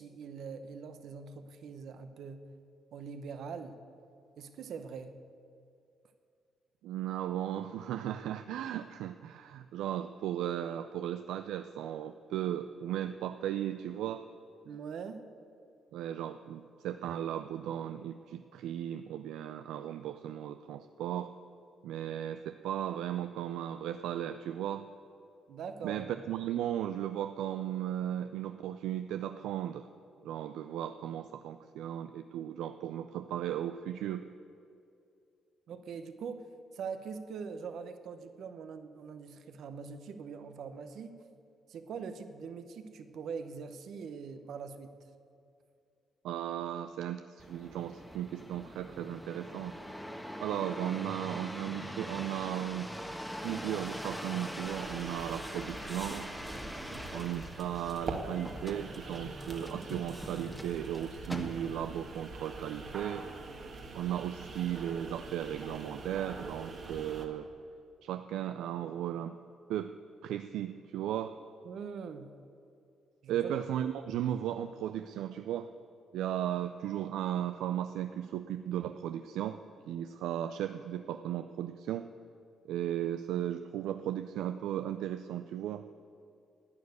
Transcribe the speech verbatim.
il, euh, il lance des entreprises un peu en libéral. Est-ce que c'est vrai? Ah bon. Genre, pour, euh, pour les stagiaires, sont peu ou même pas payés, tu vois. Ouais. Ouais, genre, certains labos donnent une petite prime ou bien un remboursement de transport, mais c'est pas vraiment comme un vrai salaire, tu vois. Mais D'accord. personnellement, je le vois comme euh, une opportunité d'apprendre, genre de voir comment ça fonctionne et tout, genre pour me préparer au futur. Ok, du coup, ça, qu'est-ce que, genre, avec ton diplôme en, in- en industrie pharmaceutique ou bien en pharmacie, c'est quoi le type de métier que tu pourrais exercer euh, par la suite? Ah, c'est un- genre, c'est une question très très intéressante. Alors, on a, on a, un métier- on a plusieurs départements, tu vois. On a la production, on a la qualité, donc euh, assurance qualité et aussi labo contrôle qualité. On a aussi les affaires réglementaires, donc euh, chacun a un rôle un peu précis, tu vois. Hmm, je Et vois. personnellement, je me vois en production, tu vois. Il y a toujours un pharmacien qui s'occupe de la production, qui sera chef du département production. Et ça, je trouve la production un peu intéressante, tu vois.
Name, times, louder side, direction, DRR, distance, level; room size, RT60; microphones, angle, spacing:
voice 1, 0.0-2.5 2.9-3.8 4.4-5.1 14.6-15.2 25.5-26.0 35.7-41.2 41.7-44.9 71.6-72.3 73.2-73.5, right 6 dB, 70° right, 9 dB, 0.9 m, -42 dB
voice 2, 6.8-14.2 15.9-21.3 21.8-24.9 25.8-29.9 30.2-34.3 46.2-49.8 50.4-52.9 53.4-56.3 57.1-63.3 63.9-67.5 68.0-69.3 69.7-69.9 70.2-71.4 73.3-75.7 76.1-79.6 79.8-82.1 82.7-86.0, right 11 dB, 85° right, 9 dB, 0.4 m, -36 dB
sound 1, 47.4-61.9 62.5-63.1, equal, ahead, 1.1 m, -43 dB
sound 2, 54.6-67.3, right 3 dB, 50° right, 1.6 m, -44 dB
11.0 x 9.6 x 8.1 m, 2.5 s
cardioid pair, 90°, 0 cm